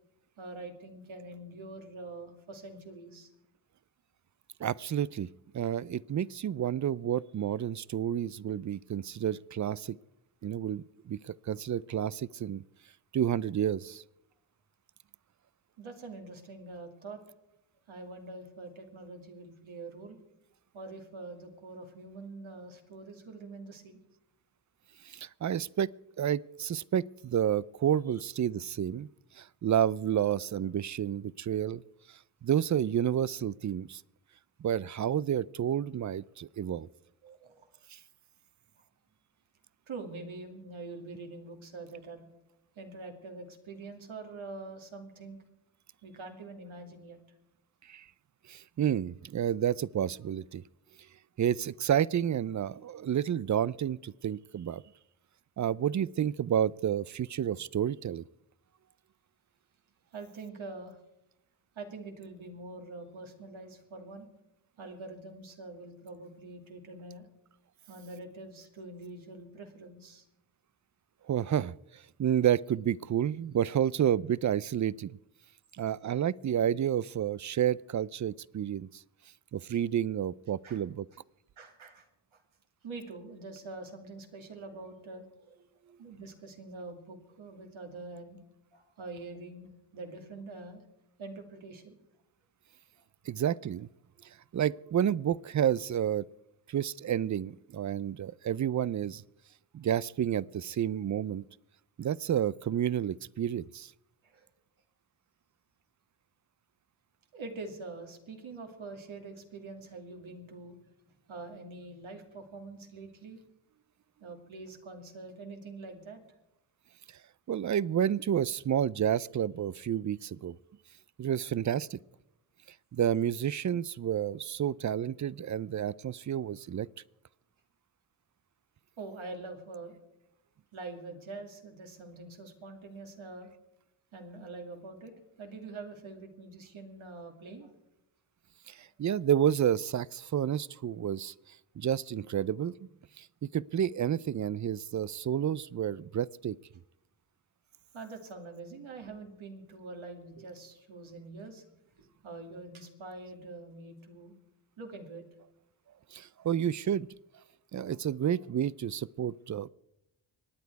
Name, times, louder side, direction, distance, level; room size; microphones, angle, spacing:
voice 1, 0.4-3.3 15.8-17.2 17.9-20.2 20.7-24.0 37.2-37.7 39.9-42.2 42.8-45.4 46.0-47.2 60.1-61.0 61.8-64.3 64.8-67.3 67.9-70.2 79.7-79.8 80.6-80.8 81.6-82.1 82.3-82.4 82.8-85.6 86.0-88.4 88.7-90.8 91.2-92.0 104.2-104.4 107.3-110.8 111.3-113.4 114.2-116.2 129.0-129.9 130.7-133.5 134.1-137.7 138.8-138.9 147.9-151.6 152.0-154.3 154.8-155.2, right 3 dB, 75° right, 2.6 m, -45 dB
voice 2, 4.6-5.3 5.5-10.0 10.4-12.6 13.1-14.0 25.1-25.9 26.2-29.1 29.4-31.8 32.4-34.0 34.6-36.9 37.9-38.0 47.9-48.0 48.5-50.6 51.4-54.8 55.6-58.2 71.3-75.2 75.8-79.0 79.5-81.1 93.3-93.9 94.5-96.3 96.7-99.2 99.7-101.4 102.0-103.9 117.5-120.6 121.2-122.0 122.9-126.9 138.7-141.3 141.8-142.9 143.2-146.6 156.1-157.1 157.7-159.7, right 9 dB, 40° right, 0.4 m, -30 dB
24.5 x 9.4 x 4.6 m
cardioid pair, 55°, 49 cm